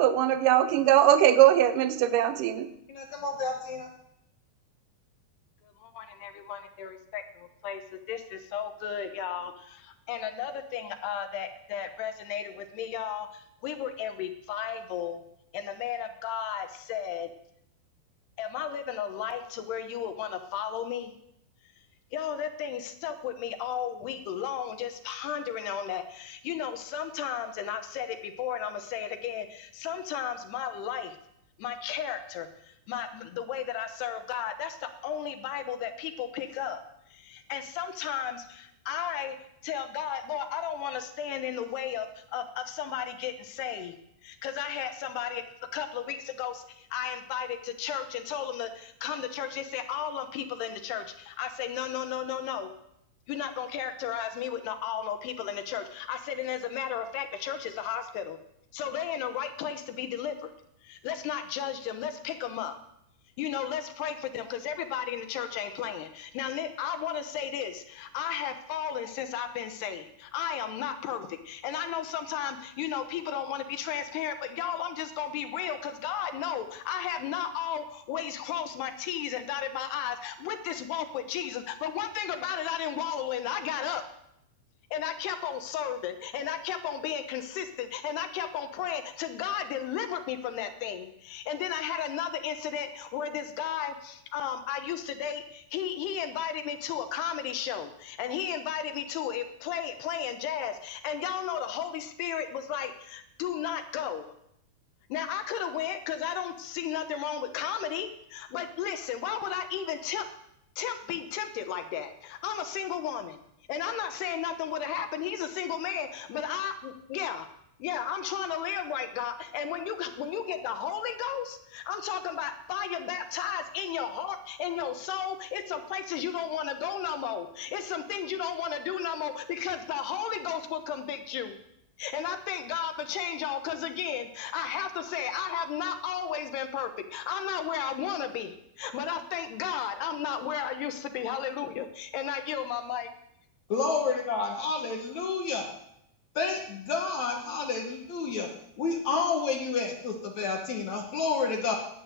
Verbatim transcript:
But one of y'all can go. Okay, go ahead, Minister Valentina. Come on, Valentina. Good morning, everyone in their respectable places. This is so good, y'all. And another thing uh, that, that resonated with me, y'all, we were in revival, and the man of God said, am I living a life to where you would want to follow me? Yo, that thing stuck with me all week long, just pondering on that. You know, sometimes, and I've said it before, and I'm going to say it again, sometimes my life, my character, my the way that I serve God, that's the only Bible that people pick up. And sometimes I tell God, Lord, I don't want to stand in the way of, of, of somebody getting saved. Because I had somebody a couple of weeks ago I invited to church and told them to come to church. They said, all them people in the church. I said, no, no, no, no, no. You're not going to characterize me with no all no people in the church. I said, and as a matter of fact, the church is a hospital. So they're in the right place to be delivered. Let's not judge them. Let's pick them up. You know, let's pray for them, because everybody in the church ain't playing. Now, I want to say this. I have fallen since I've been saved. I am not perfect. And I know sometimes, you know, people don't want to be transparent, but y'all, I'm just going to be real, because God knows I have not always crossed my T's and dotted my I's with this walk with Jesus. But one thing about it, I didn't wallow in it. I got up. And I kept on serving, and I kept on being consistent, and I kept on praying till God delivered me from that thing. And then I had another incident where this guy um, I used to date, he, he invited me to a comedy show, and he invited me to it play, playing jazz. And y'all know the Holy Spirit was like, do not go. Now, I could have went, because I don't see nothing wrong with comedy. But listen, why would I even tempt, tempt, be tempted like that? I'm a single woman. And I'm not saying nothing would have happened. He's a single man. But I, yeah, yeah, I'm trying to live right, God. And when you when you get the Holy Ghost, I'm talking about fire baptized in your heart, in your soul. It's some places you don't want to go no more. It's some things you don't want to do no more, because the Holy Ghost will convict you. And I thank God for change, y'all, because again, I have to say, I have not always been perfect. I'm not where I want to be. But I thank God I'm not where I used to be. Hallelujah. And I yield my mic. Glory to God. Hallelujah. Thank God. Hallelujah. We are where you at, Sister Valentina. Glory to God.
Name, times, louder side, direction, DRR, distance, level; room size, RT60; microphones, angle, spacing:
voice 1, 0.0-2.7, right 12 dB, 75° right, 11 dB, 2.0 m, -21 dB
voice 2, 2.9-3.9 143.7-145.7 146.4-148.5 148.8-151.8, left 5 dB, 60° left, 2 dB, 2.0 m, -30 dB
voice 3, 5.6-15.2 15.5-17.3 18.4-21.1 22.1-31.2 31.6-36.8 37.1-39.4 39.6-44.0 44.2-45.4 45.7-52.7 53.3-58.4 58.7-60.5 60.8-62.7 63.4-84.0 84.9-104.3 105.1-110.3 110.8-113.4 113.7-117.5 117.8-131.6 132.0-143.1, left 9 dB, 80° left, 8 dB, 3.1 m, -34 dB
10.5 x 8.6 x 8.9 m, 0.77 s
omnidirectional pair, 4.6 m